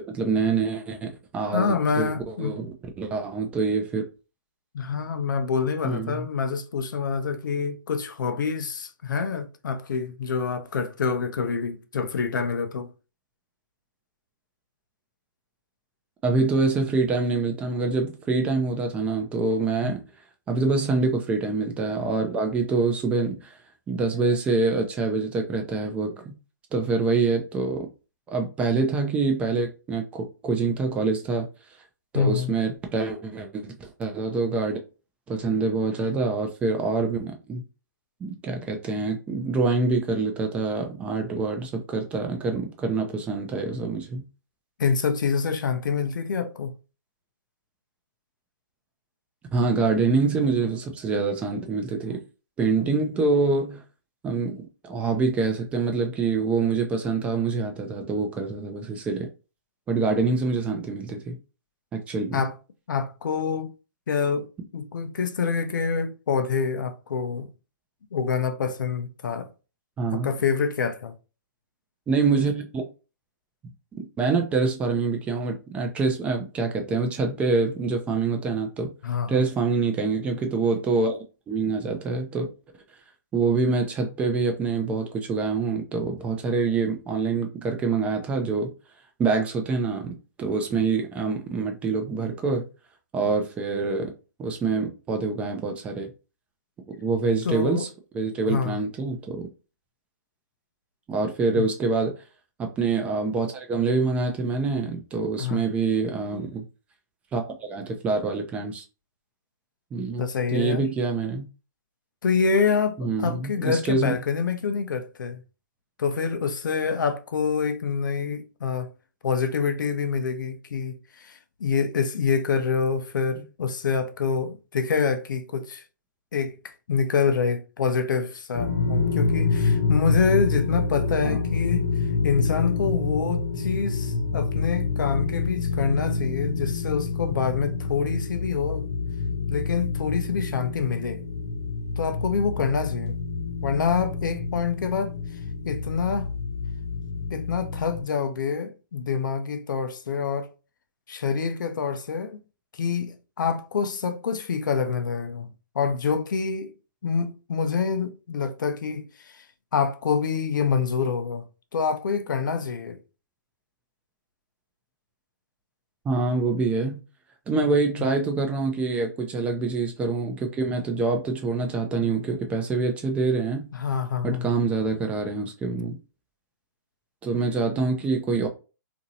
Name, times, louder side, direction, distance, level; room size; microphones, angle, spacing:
voice 1, 0.0-2.7 3.0-4.0 5.8-6.3 16.2-20.0 20.5-23.6 23.9-26.3 26.7-27.9 28.3-31.5 32.1-34.8 35.3-37.6 38.2-44.2 49.5-52.2 52.6-53.8 54.2-59.3 59.9-61.4 61.9-62.4 70.0-70.3 72.1-72.8 74.0-78.9 79.3-81.2 81.5-82.5 83.3-88.7 89.2-92.6 93.1-94.1 94.4-96.1 96.9-97.9 98.1-99.5 101.1-102.1 102.6-106.6 107.3-108.8 109.9-111.5 113.0-114.1 131.2-131.4 166.0-167.0 167.5-173.7 174.2-176.0 177.2-178.5, right 4 dB, 10° right, 0.4 m, -25 dB
voice 2, 1.5-2.5 4.7-12.9 19.8-19.9 32.1-32.5 44.8-46.7 62.3-62.5 62.9-63.7 64.1-64.5 64.7-67.5 68.1-69.5 70.1-71.1 79.0-79.4 97.4-97.9 98.5-98.8 101.6-101.7 105.4-105.6 110.2-110.9 112.2-115.4 116.0-118.9 119.2-125.8 126.3-131.9 132.2-138.9 139.5-141.2 142.0-143.2 143.6-145.1 145.6-146.3 147.3-150.5 151.1-152.4 152.7-156.7 157.0-159.4 159.7-161.5 161.7-163.0 173.7-174.5, left 5 dB, 75° left, 0.5 m, -26 dB
sound 1, 128.5-148.0, left 4 dB, 45° left, 0.8 m, -27 dB
2.8 x 2.6 x 2.7 m
hypercardioid pair, 140°, 11 cm